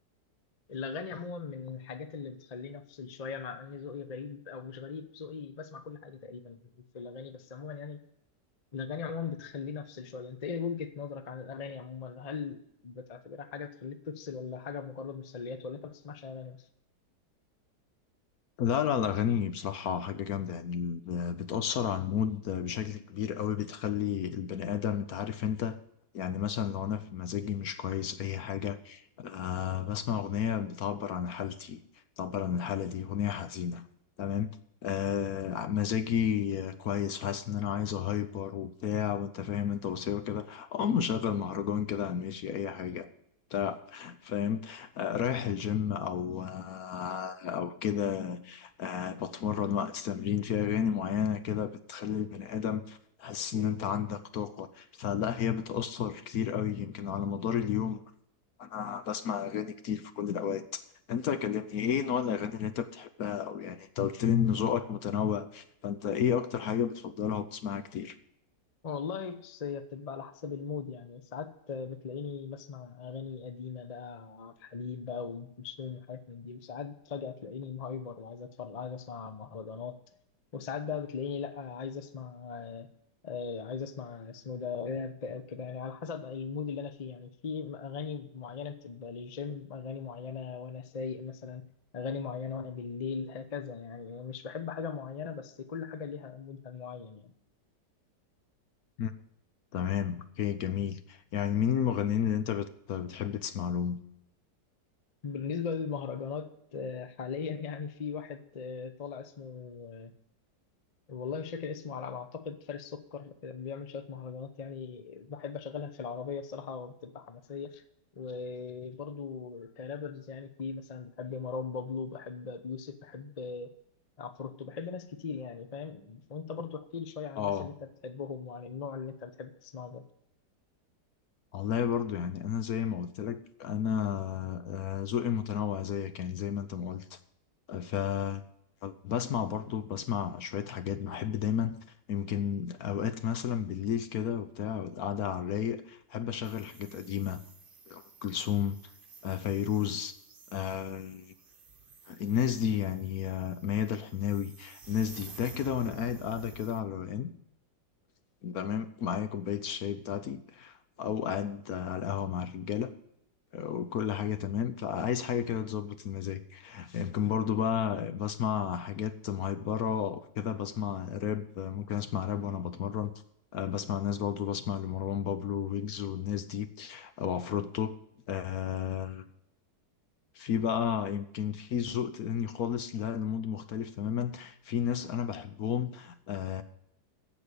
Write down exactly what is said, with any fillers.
الأغاني عموما من الحاجات اللي بتخليني أفصل شوية، مع إن ذوقي غريب أو مش غريب، ذوقي بسمع كل حاجة تقريبا في الأغاني، بس عموما يعني الأغاني عموما بتخليني أفصل شوية. أنت إيه وجهة نظرك عن الأغاني عموما؟ هل بتعتبرها حاجة تخليك تفصل، ولا حاجة مجرد مسليات، ولا أنت ما بتسمعش أغاني أصلا؟ لا لا، الأغاني بصراحة حاجة جامدة يعني، ب- بتأثر على المود بشكل كبير قوي، بتخلي البني آدم، أنت عارف أنت، يعني مثلا لو أنا في مزاجي مش كويس أي حاجة، آه بسمع أغنية بتعبر عن حالتي، بتعبر عن الحالة دي، أغنية حزينة، تمام. آه مزاجي كويس وحاسس إن أنا عايز أهايبر وبتاع، وأنت فاهم أنت وصية كده، أقوم مشغل مهرجان كده على الماشي، أي حاجة بتاع، فاهم. آه رايح الجيم أو آه أو كده، آه بتمرن وقت تمرين في أغاني معينة كده بتخلي البني آدم تحس إن أنت عندك طاقة، فلا هي بتأثر كتير قوي، يمكن على مدار اليوم أنا بسمع أغاني كتير في كل الأوقات. أنت كلمني إيه نوع الأغاني اللي أنت بتحبها، أو يعني أنت قلت لي إن ذوقك متنوع، فأنت إيه أكتر حاجة بتفضلها وبتسمعها كتير؟ والله بص، هي بتبقى على حسب المود يعني. ساعات بتلاقيني بسمع أغاني قديمة بقى، عبد الحليم بقى وأم كلثوم وحاجات من دي، وساعات فجأة تلاقيني مهايبر وعايز أتفرج، عايز أسمع مهرجانات. وساعات بقى بتلاقيني لأ، عايز أسمع آه، آه، عايز أسمع اسمه ده راب بقى وكده يعني، على حسب المود اللي أنا فيه يعني. في أغاني معينة بتبقى للجيم، أغاني معينة وأنا سايق مثلا، أغاني معينة وأنا بالليل، هكذا يعني. مش بحب حاجة معينة، بس كل حاجة ليها مودها المعين يعني. مم. تمام، أوكي، جميل. يعني مين المغنيين اللي أنت بت... بتحب تسمع لهم؟ بالنسبة للمهرجانات آه، حاليا يعني، في واحد آه، طالع اسمه آه، والله مش فاكر اسمه، على ما أعتقد فارس سكر، آه، بيعمل شوية مهرجانات يعني. بحب أشغلها في العربية الصراحة، بتبقى حماسية. وبرضو كرابرز يعني، في مثلا بحب مروان بابلو، بحب أبي يوسف، بحب آه، عفروتو، بحب ناس كتير يعني، فاهم. وأنت برضو احكي لي شوية عن الناس اللي آه أنت بتحبهم، وعن النوع اللي أنت بتحب تسمعه برضو. والله برضو يعني انا زي ما قلت لك، انا آه، ذوقي متنوع زيك يعني، زي ما انت ما قلت. ف بسمع برضو، بسمع شوية حاجات بحب دايما، يمكن اوقات مثلا بالليل كده وبتاع والقعدة على الرايق، بحب اشغل حاجات قديمة، ام كلثوم، آه، فيروز، آه، الناس دي يعني، آه، ميادة الحناوي، الناس دي ده كده، وانا قاعد قاعدة كده على الروقان، تمام، معايا كوباية الشاي بتاعتي، او قاعد على القهوة مع الرجالة، وكل حاجة تمام، فعايز حاجة كده تظبط المزاج. يمكن برضو بقى بسمع حاجات مهيبرة كده، بسمع راب، ممكن أسمع راب وأنا بتمرن. أه بسمع ناس برضو، بسمع لمروان بابلو ويجز والناس دي، أو عفروتو. أه في بقى يمكن في ذوق تاني خالص، لا المود مختلف تماما، في ناس أنا بحبهم، أه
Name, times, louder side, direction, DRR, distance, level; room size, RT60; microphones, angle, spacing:
voice 1, 0.7-6.6 6.9-8.0 8.7-16.6 68.8-80.0 80.5-82.9 83.2-91.6 91.9-97.3 105.2-110.1 111.1-117.8 118.1-123.7 124.2-130.0, left 6 dB, 35° left, 10 dB, 0.6 m, -39 dB
voice 2, 18.6-25.8 26.1-31.8 32.2-33.8 34.2-34.5 34.8-43.1 43.5-58.0 58.6-60.8 61.1-68.2 99.0-99.1 99.7-104.0 127.4-127.7 131.5-137.2 137.7-138.4 138.8-141.8 142.1-147.4 147.9-148.8 149.2-150.1 150.5-151.3 152.1-157.3 158.4-162.9 163.5-173.1 173.5-178.0 178.3-179.3 180.3-186.6, left 9 dB, 65° left, 10 dB, 1.2 m, -32 dB
sound 1, 146.4-156.8, right 5 dB, 35° right, 1.1 m, -52 dB
15.0 x 5.2 x 8.3 m, 0.74 s
omnidirectional pair, 1.8 m